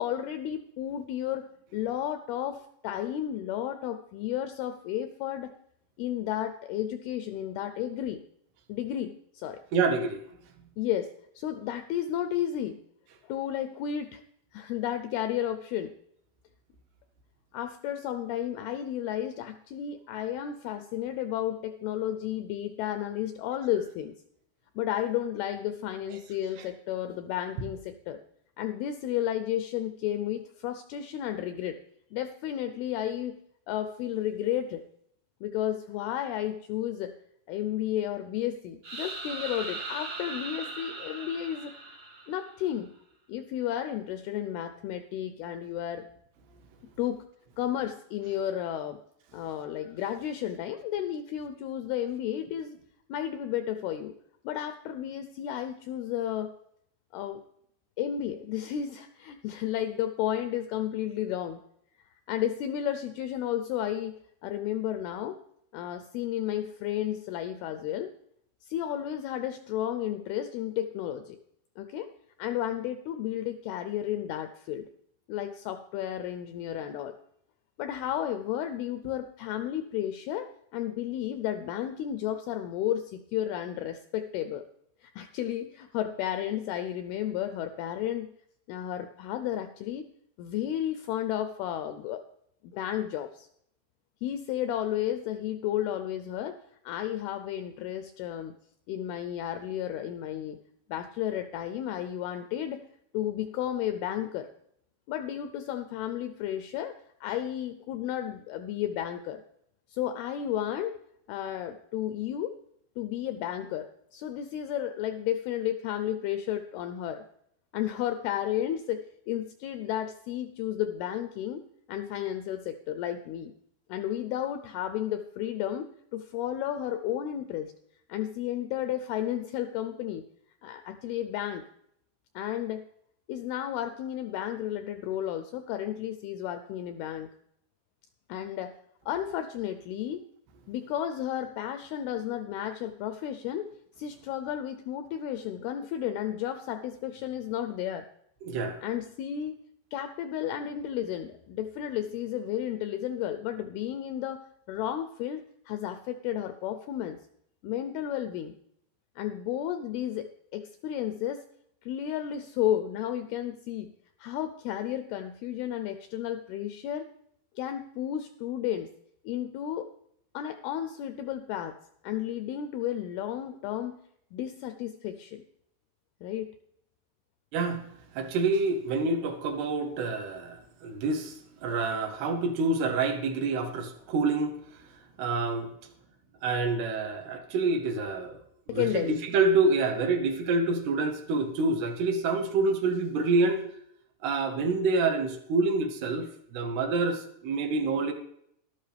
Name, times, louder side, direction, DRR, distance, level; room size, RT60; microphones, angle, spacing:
voice 1, 0.0-5.5 6.0-8.2 8.7-9.6 10.8-11.1 11.4-12.8 13.2-14.2 14.5-15.9 17.5-24.1 24.8-28.2 28.6-31.8 32.1-33.4 33.7-34.8 35.4-37.2 37.5-41.7 42.3-42.9 43.3-46.1 47.0-47.2 47.6-49.0 49.3-52.8 53.1-54.1 54.4-56.5 57.1-57.4 58.0-61.6 62.3-64.1 64.4-65.4 65.7-68.1 68.7-71.4 71.8-72.1 72.4-74.9 75.3-77.2 77.8-84.6 85.0-88.3 88.7-90.1 90.4-92.2 92.6-93.5 94.2-96.6 96.9-98.5 98.9-100.6 100.9-102.9 103.1-104.5 105.1-106.9 107.2-109.4 109.9-111.0 111.3-112.5 113.0-117.2 117.7-121.6 121.9-123.5 123.9-125.9 126.1-127.7 128.1-130.2 130.6-131.6 132.4-132.9 133.3-137.3 138.3-138.8 139.1-140.2 140.7-143.7 144.0-148.1 148.8-149.6 149.9-157.2 157.6-158.5 159.2-160.3 160.5-161.4 161.8-163.9 164.2-167.1 167.6-168.9 169.3-169.9 170.3-171.8 172.0-174.0 174.3-175.4 176.2-176.5 188.7-189.2, left 11 dB, 85° left, 9 dB, 2.2 m, -32 dB
voice 2, 9.7-10.2 148.4-148.8 177.5-177.8 178.1-184.6 185.2-185.7 186.4-188.4 188.7-193.6 194.2-198.1, right 3 dB, 75° right, 5 dB, 2.8 m, -27 dB
sound 1, 38.8-42.7, right 3 dB, 45° right, 1.3 m, -39 dB
13.0 x 12.0 x 3.3 m, 0.72 s
omnidirectional pair, 5.0 m